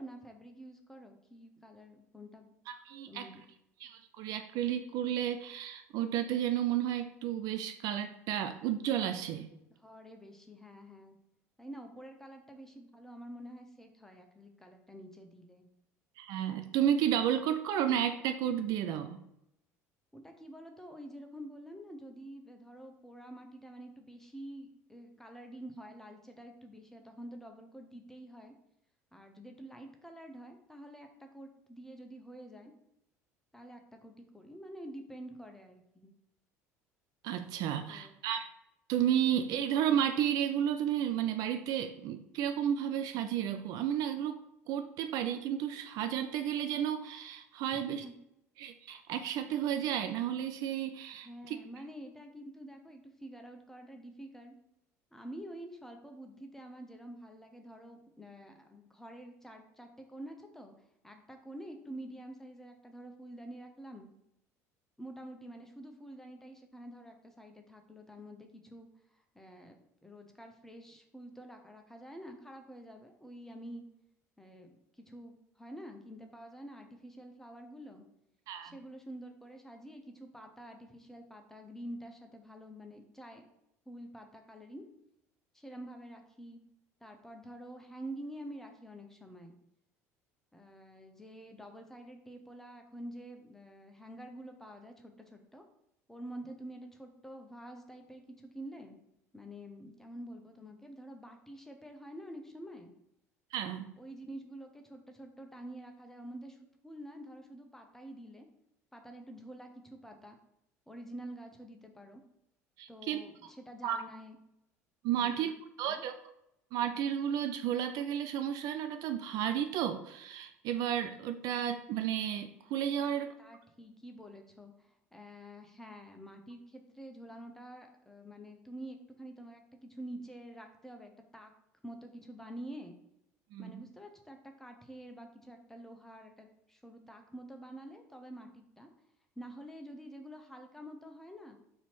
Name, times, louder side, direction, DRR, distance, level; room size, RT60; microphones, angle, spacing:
voice 1, 0.0-2.5 3.1-3.4 9.8-11.2 11.6-15.6 20.1-28.5 29.1-32.7 33.5-36.1 37.8-38.1 47.7-48.1 51.2-54.5 55.1-60.7 61.0-64.1 65.0-73.8 74.4-74.7 75.1-78.0 78.6-83.4 83.9-84.8 85.5-86.6 87.0-89.5 90.5-95.6 96.1-99.0 99.3-102.9 104.0-108.5 108.9-110.4 110.9-112.2 112.9-114.4 115.2-115.5 115.8-116.0 123.0-131.5 131.8-133.0 133.6-138.9 139.4-141.6, right 1 dB, 5° left, 4 dB, 0.7 m, -48 dB
voice 2, 2.9-3.3 3.8-9.5 16.2-19.2 37.2-38.5 38.9-44.4 44.7-48.0 48.6-51.6 78.5-78.7 103.5-103.9 112.8-113.2 113.8-114.0 115.0-115.5 115.8-116.1 116.7-123.3 133.5-133.7, right 10 dB, 50° right, 8 dB, 0.3 m, -32 dB
4.2 x 2.9 x 4.3 m, 0.81 s
figure-of-eight pair, 60°, 8 cm